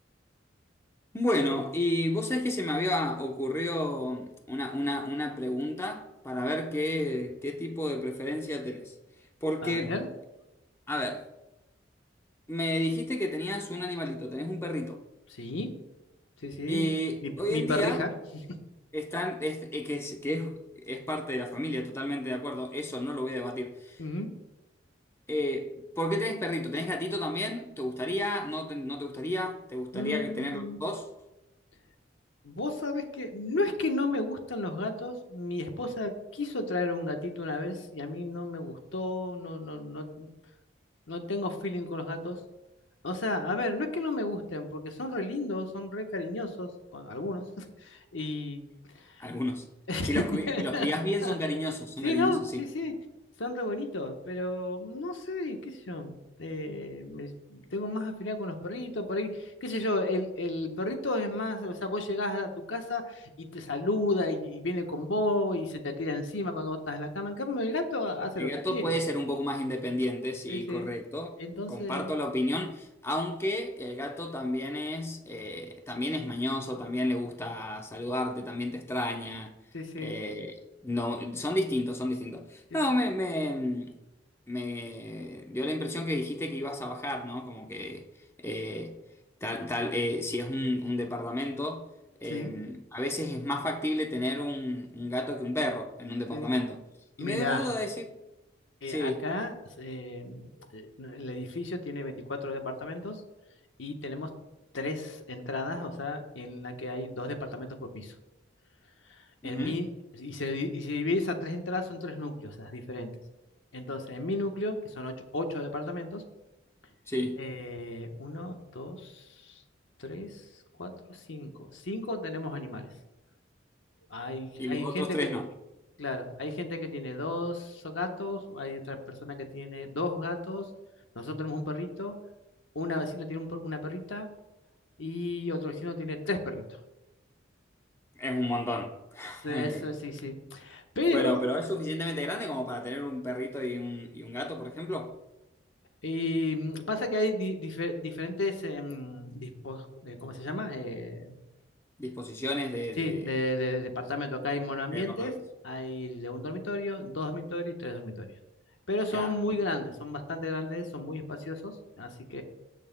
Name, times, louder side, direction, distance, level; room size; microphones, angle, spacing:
voice 1, 1.1-8.9 9.4-9.9 10.9-11.3 12.5-15.0 16.7-18.0 18.9-24.0 25.3-31.0 49.2-49.7 50.0-52.7 68.4-71.3 71.7-79.6 80.0-80.5 80.8-84.0 84.5-88.0 88.4-88.9 89.4-91.9 92.2-96.8 97.2-98.1 98.9-99.2 109.4-109.8 117.1-117.4 124.6-125.5 138.2-139.9 141.1-145.1 152.0-153.3 154.9-155.3 159.1-159.4, left 1 dB, 15° left, 0.7 m, -32 dB
voice 2, 9.6-10.1 15.3-15.7 16.4-16.9 17.2-18.1 24.0-24.3 29.9-30.8 32.4-40.3 41.1-42.4 43.0-48.6 49.0-49.2 49.9-50.9 51.2-51.3 52.0-52.9 53.4-69.0 70.5-70.9 71.4-72.1 79.7-80.1 82.7-82.8 92.3-92.5 96.3-96.5 97.2-97.7 98.8-103.2 103.8-104.3 104.7-108.1 109.4-109.9 110.1-113.1 113.7-116.2 117.4-119.6 120.0-120.4 120.8-122.9 124.1-125.3 126.0-130.6 131.1-132.1 132.7-134.3 135.0-136.6 139.4-141.4 146.0-151.4 153.0-155.3 155.6-158.3 158.9-162.4, left 2 dB, 85° left, 1.1 m, -33 dB
17.5 x 6.5 x 2.2 m
head